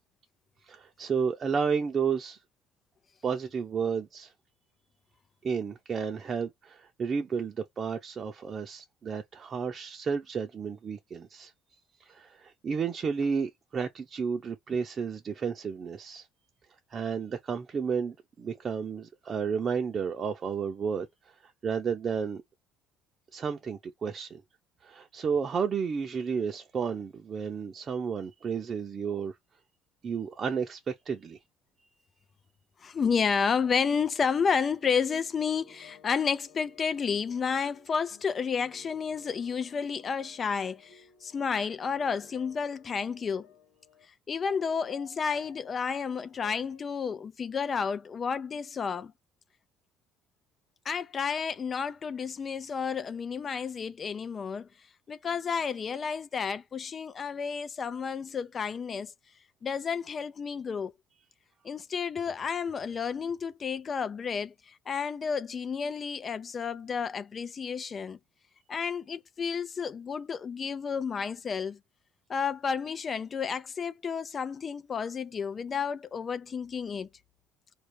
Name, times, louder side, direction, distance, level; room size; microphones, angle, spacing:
voice 1, 0.6-2.4 3.2-4.3 5.4-11.5 12.0-16.3 16.9-22.4 23.3-24.4 24.8-29.4 30.0-31.4, right 6 dB, 40° right, 0.7 m, -32 dB
voice 2, 32.8-43.5 44.3-49.1 50.8-54.7 55.1-59.1 59.6-60.9 61.6-68.2 68.7-71.8 72.3-77.1, left 6 dB, 40° left, 0.5 m, -31 dB
sound 1, 33.2-44.1 44.4-46.8, left 6 dB, 85° left, 1.4 m, -57 dB
4.0 x 2.6 x 3.2 m
supercardioid pair, 75°, 0 cm